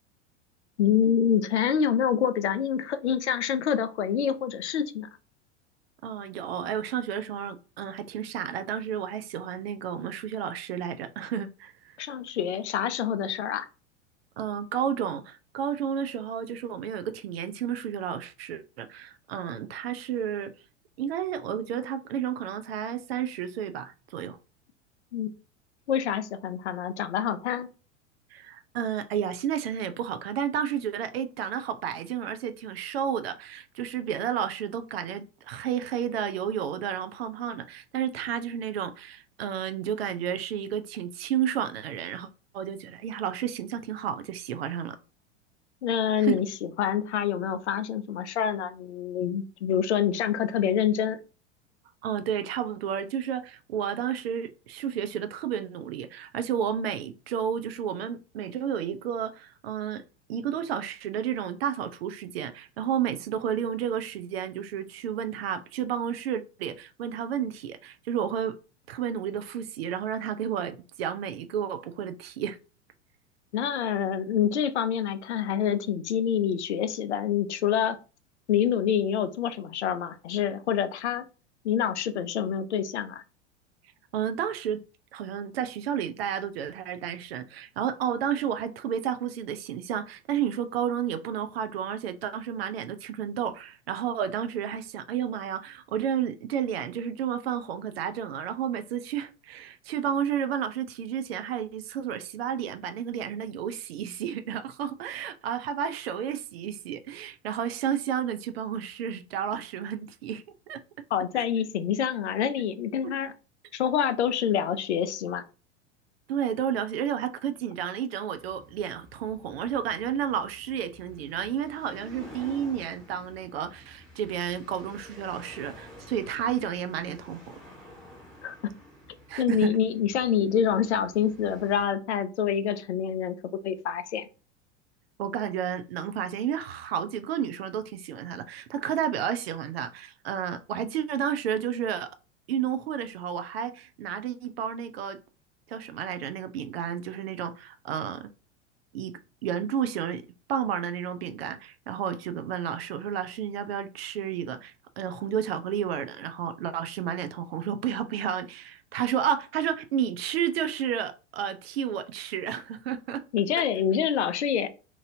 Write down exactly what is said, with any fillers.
你以前有没有过比较印刻、印象深刻的回忆或者事情啊？嗯，有，哎，我上学的时候，嗯，还挺傻的。当时我还喜欢那个我们数学老师来着。上学啥时候的事儿啊？嗯，高中高中的时候，就是我们有一个挺年轻的数学老师，嗯，他是应该，我觉得他那时候可能才三十岁吧左右。嗯，为啥喜欢他呢？长得好看。嗯，哎呀，现在想想也不好看，但是当时觉得，哎，长得好白净，而且挺瘦的，就是别的老师都感觉黑黑的、油油的，然后胖胖的，但是他就是那种，嗯、你就感觉是一个挺清爽的人，然后我就觉得，哎呀，老师形象挺好，就喜欢上了。那你喜欢他有没有发生什么事儿呢？你你就比如说你上课特别认真。嗯，对，差不多，就是我当时数学学的特别努力，而且我每周就是我们每周有一个嗯一个多小时的这种大扫除时间，然后我每次都会利用这个时间，就是去问他，去办公室里问他问题，就是我会特别努力的复习，然后让他给我讲每一个我不会的题。那你这方面来看还是挺激励你学习的。你除了你努力，你有做什么事儿吗？还是或者他，你老师本身有没有对象啊？嗯，当时好像在学校里大家都觉得他是单身，然后哦，当时我还特别在乎自己的形象，但是你说高中也不能化妆，而且当时满脸都青春痘，然后我当时还想，哎呦妈呀，我这这脸就是这么泛红，可咋整啊？然后每次去去办公室问老师题之前，还得去厕所洗把脸，把那个脸上的油洗一洗，然后啊还把手也洗一洗，然后香香的去办公室找老师问题。好在意形象啊。那你你跟他说话都是聊学习嘛？对，都是聊习，而且我还可紧张了，一整我就脸通红，而且我感觉那老师也挺紧张，因为他好像是第一年当那个这边高中数学老师，所以他一整也满脸通红。那你你你像你这种小心思，不知道他作为一个成年人可不可以发现？我感觉能发现，因为好几个女生都挺喜欢他的，他课代表也喜欢他。嗯，我还记得当时就是运动会的时候，我还拿着一包那个叫什么来着，那个饼干，就是那种呃一个圆柱形棒棒的那种饼干，然后我去问老师，我说老师你要不要吃一个，呃红酒巧克力味儿的？然后老师满脸通红说不要不要，他说啊他说你吃就是呃替我吃。你这你这老师也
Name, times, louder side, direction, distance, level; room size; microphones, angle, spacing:
voice 1, 0.8-5.1 12.0-13.7 25.1-25.3 25.9-27.7 45.8-51.2 73.5-78.0 78.5-81.2 81.6-83.2 111.1-113.3 113.7-115.4 128.4-128.6 129.4-133.4 133.6-134.3 163.3-164.7, left 8 dB, 65° left, 0.5 m, -26 dB
voice 2, 6.0-11.7 14.4-20.5 21.0-24.4 28.3-42.3 42.5-45.0 46.2-46.4 52.0-60.0 60.3-68.6 68.9-72.6 84.1-84.8 85.1-110.8 111.4-111.5 116.3-127.4 129.3-129.7 135.2-142.1 142.5-145.2 145.7-148.3 148.9-149.1 149.4-150.2 150.5-163.2, right 9 dB, 55° right, 0.5 m, -31 dB
sound 1, 118.3-131.8, left 1 dB, ahead, 1.4 m, -50 dB
2.9 x 2.6 x 2.6 m
figure-of-eight pair, 85°, 37 cm